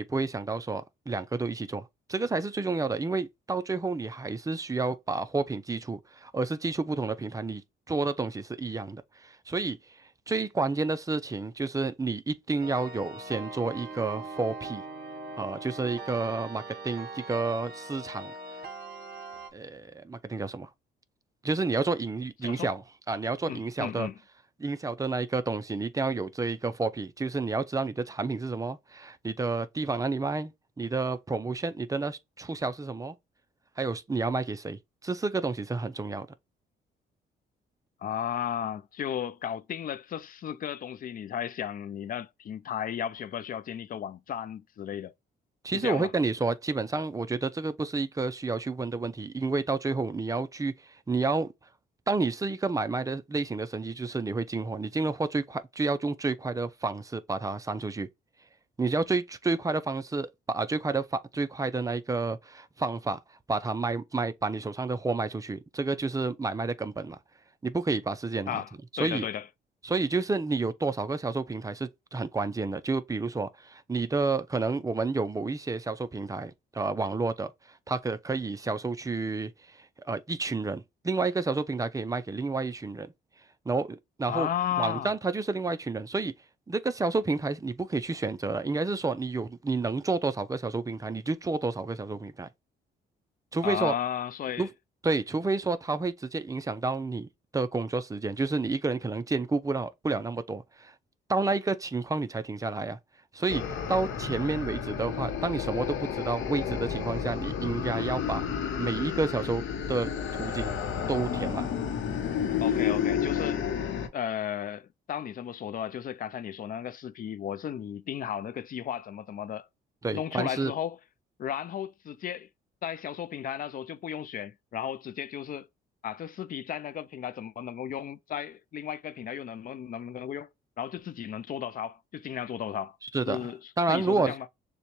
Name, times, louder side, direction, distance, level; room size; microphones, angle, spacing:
voice 1, 0.0-7.6 7.9-14.8 15.4-18.3 19.5-20.7 21.4-24.1 24.6-30.5 30.8-33.2 33.8-36.3 45.6-51.5 52.1-58.1 58.8-63.2 63.5-67.2 67.6-68.6 69.0-69.3 69.8-77.5 77.9-83.1 83.7-84.5 84.8-86.3 86.7-92.5 93.5-93.9 94.6-94.7 95.0-100.9 101.3-103.0 103.3-109.6 109.9-110.8 111.1-111.7 120.0-120.7 133.1-133.5 133.8-134.3, right 3 dB, 15° right, 0.5 m, -30 dB
sound 1, 12.6-19.5, right 2 dB, 50° right, 1.3 m, -41 dB
voice 2, 23.5-24.1 38.0-45.1 45.7-46.1 68.5-69.5 84.3-85.1 93.6-94.7 112.6-113.6 114.1-119.7 120.1-121.0 121.4-122.5 122.8-125.7 126.0-130.5 130.8-133.0 133.3-133.6 133.9-134.5, left 9 dB, 45° left, 0.5 m, -34 dB
sound 2, 103.5-114.1, left 8 dB, 75° left, 0.9 m, -31 dB
6.7 x 2.3 x 3.0 m
cardioid pair, 90°, 20 cm